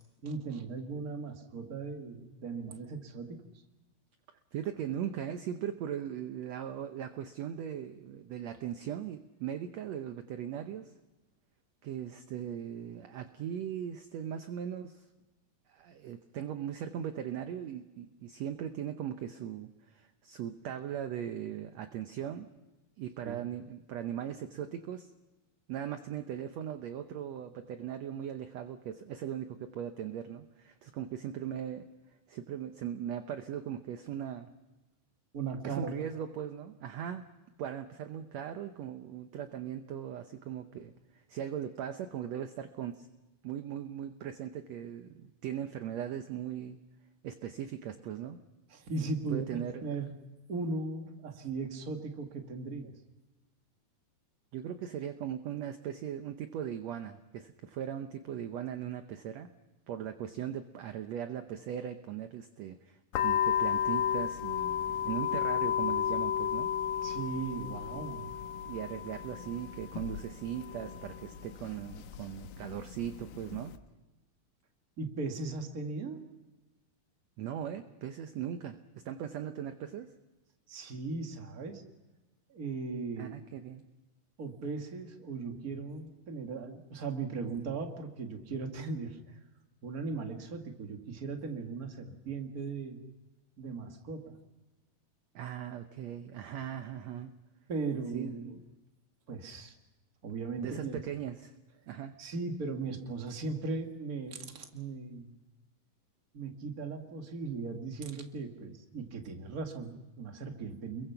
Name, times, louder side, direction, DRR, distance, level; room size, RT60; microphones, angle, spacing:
voice 1, 0.2-3.4 23.2-23.4 35.3-35.9 48.7-53.0 67.0-68.3 75.0-76.2 80.7-81.8 82.5-83.3 84.4-89.4 89.8-93.0 93.6-94.4 97.7-98.6 99.3-99.7 100.2-101.0 102.2-105.4 106.3-111.0, right 4 dB, 35° right, 4 dB, 1.8 m, -38 dB
voice 2, 4.5-10.9 11.8-15.0 15.7-22.5 23.0-25.1 25.7-31.9 32.3-34.5 35.6-37.2 37.6-43.1 43.4-46.8 47.2-48.4 49.3-49.8 54.5-59.5 59.9-66.7 68.6-73.7 77.4-78.8 79.0-80.1 83.2-83.8 95.3-97.3 98.1-98.6 100.6-101.5 101.9-102.1, right 9 dB, 70° right, 8 dB, 1.6 m, -39 dB
sound 1, 63.1-73.8, left 9 dB, 80° left, 2.6 m, -33 dB
30.0 x 22.5 x 5.8 m, 1.1 s
omnidirectional pair, 4.1 m